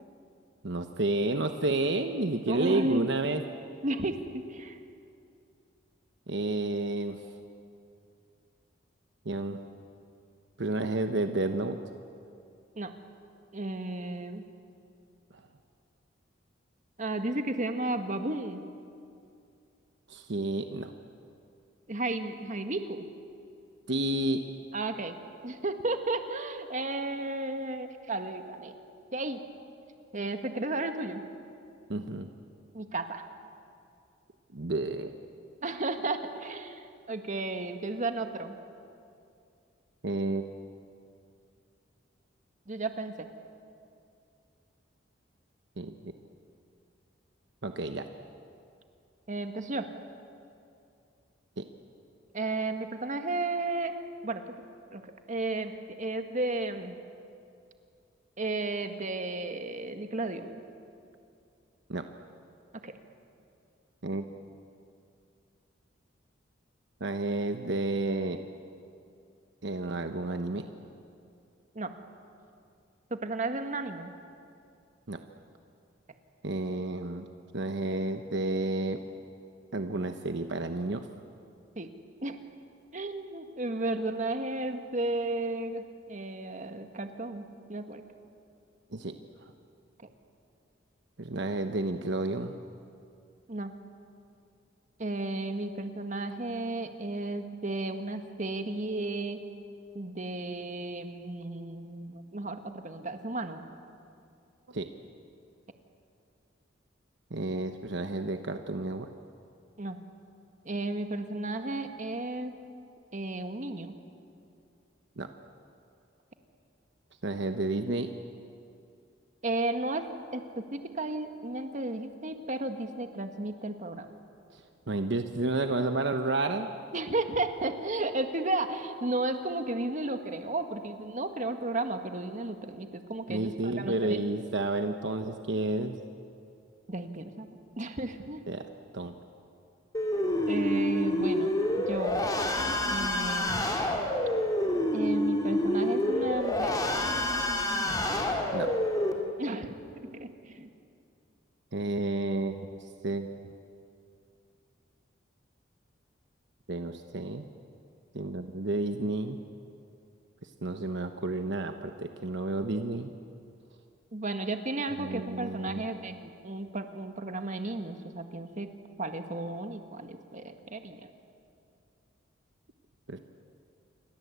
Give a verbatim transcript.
No sé, no sé, ni siquiera leí Ay, una vez. Eh, Young, personajes de Death Note. no. Eh, ah, dice que se llama Baboon. Que no. Jaim- Jaimico. Sí, Ah, ok. eh, gané, gané. Seis. Eh, ¿se quiere saber el tuyo? ujú. Mi casa. Ve. Ok, empieza en otro. Eh, Yo ya pensé. sí, sí. Ok, ya. Eh, empiezo yo. Sí. Eh, mi personaje, bueno, pues, lo que- eh, es de, eh, de Nickelodeon. No. Ok. Eh, ¿Es de en algún anime? No. ¿Tu personaje es de un anime? No. Ok. Eh, ¿Es de alguna serie para niños? Sí. Mi personaje es de eh, Cartoon Network. Sí. Ok. ¿Personajes de Nickelodeon? No. Eh, mi personaje es de una serie de... mm, mejor, otra pregunta. ¿Es humano? Sí. ¿Es personajes de Cartoon Network? No. Eh, mi personaje es eh, un niño. No. ¿Personajes de Disney? Eh, no es específicamente de Disney, pero Disney transmite el programa. No hay veces que se una cosa más rara. Es que, o sea, no es como que Disney lo creó, porque Disney no creó el programa, pero Disney lo transmite. Es como que Y ellos sí, pagan los pero y derechos. saber entonces qué es. De ahí piensa. Ya, tonto. Eh, bueno, yo. mm, eh, mi personaje es una mujer. No. Ok. Eh, este, de no sé. Siendo de Disney, pues no se me va a ocurrir nada, aparte de que no veo Disney. Bueno, ya tiene algo que es un Eh, personaje de un, pro- un programa de niños, o sea, piense cuáles son y cuáles puede ser y ya.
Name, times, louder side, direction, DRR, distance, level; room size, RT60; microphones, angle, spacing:
voice 1, 0.6-3.4 6.3-7.3 9.2-9.6 10.6-11.8 15.3-15.4 20.1-20.9 23.9-24.4 31.9-32.3 34.5-35.1 40.0-40.4 45.8-46.1 47.6-48.0 51.6-51.7 61.9-62.0 64.0-64.2 67.0-68.4 69.6-70.7 75.1-75.2 76.4-77.3 77.5-79.0 79.7-81.1 88.9-89.1 89.4-89.5 91.2-92.5 104.7-104.9 107.3-109.1 115.2-115.3 117.2-118.1 124.5-126.7 133.3-136.0 138.5-138.6 138.9-139.1 148.5-148.7 151.7-153.3 156.7-157.4 158.1-159.4 160.4-163.1 165.0-165.9 173.1-173.2, right 2 dB, 65° right, 7 dB, 1.1 m, -31 dB
voice 2, 2.5-3.1 3.8-4.8 12.8-12.9 13.5-14.4 17.0-18.6 21.9-23.0 24.7-25.2 25.4-28.7 29.1-29.4 30.1-31.2 32.7-33.2 35.6-38.5 42.7-43.3 49.3-49.9 52.3-53.9 54.2-54.4 54.9-55.7 56.0-56.9 58.4-60.6 62.8-62.9 71.8-71.9 73.1-74.1 81.8-81.9 82.2-82.4 82.9-88.0 93.5-93.7 95.0-99.4 99.9-103.6 109.8-110.0 110.7-112.5 113.1-113.9 119.4-120.0 120.3-124.1 126.9-134.2 136.9-137.5 137.8-138.4 140.5-142.2 142.9-143.6 144.9-146.7 149.4-150.7 164.1-168.7 169.0-171.1, right 2 dB, 40° right, 7 dB, 1.7 m, -33 dB
sound 1, 139.9-149.1, left 1 dB, 20° left, 2.9 m, -28 dB
28.0 x 23.5 x 8.3 m, 2.5 s
head